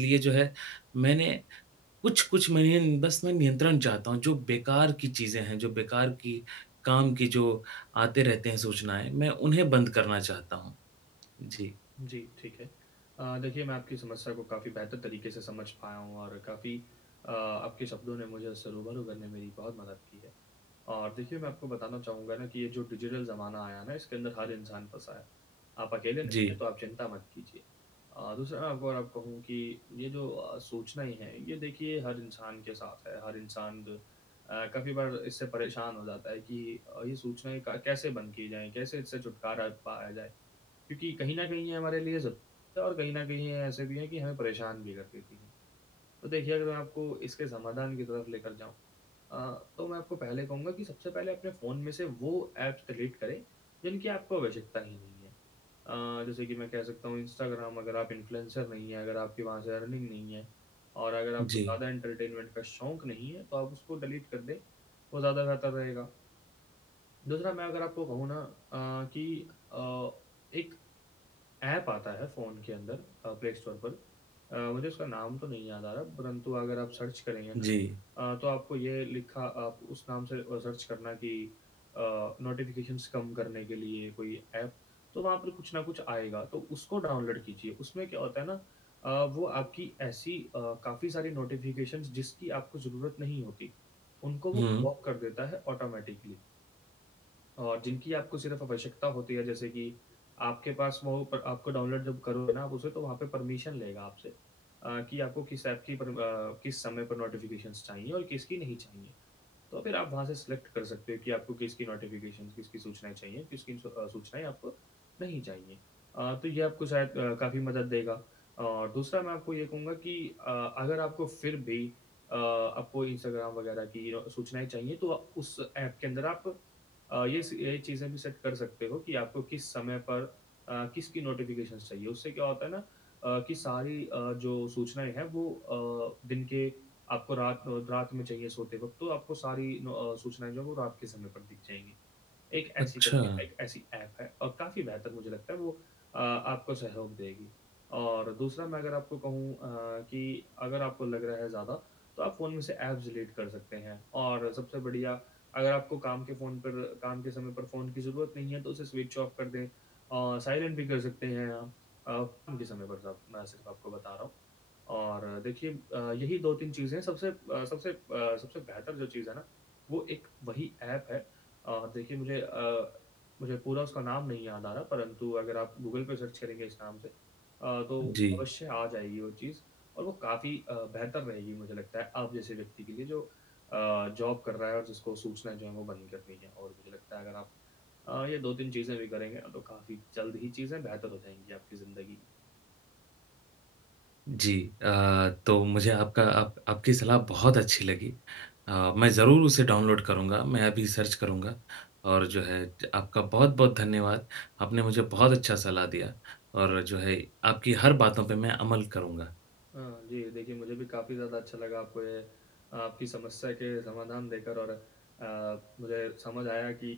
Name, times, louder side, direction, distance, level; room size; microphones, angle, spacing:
voice 1, 0.0-1.6 2.0-10.7 11.4-11.7 26.2-26.5 61.4-61.7 77.5-78.0 94.5-94.9 143.0-143.4 178.0-178.4 194.3-209.3, right 5 dB, 70° right, 0.4 m, -27 dB
voice 2, 12.0-12.7 13.2-16.9 17.2-20.3 20.9-25.2 25.8-26.3 26.6-27.6 28.1-34.0 34.5-40.3 40.9-42.4 42.8-45.5 46.2-48.7 49.3-53.4 53.8-55.3 55.9-60.4 60.9-64.6 65.1-66.2 67.2-70.2 70.5-70.8 71.6-74.0 74.5-77.6 78.2-81.6 81.9-84.7 85.1-88.6 89.0-93.7 94.2-96.4 97.6-100.0 100.4-104.3 104.8-109.1 109.7-114.7 115.2-115.8 116.1-121.9 122.3-126.6 127.1-130.4 130.7-132.8 133.2-141.9 142.5-145.8 146.1-147.5 147.9-159.7 160.1-161.7 162.0-164.3 164.9-169.4 169.9-173.0 173.4-177.1 177.6-179.6 179.9-187.4 188.0-192.2 209.7-212.4 212.7-214.9 215.2-216.9, left 1 dB, 15° left, 0.8 m, -37 dB
2.5 x 2.1 x 2.4 m
head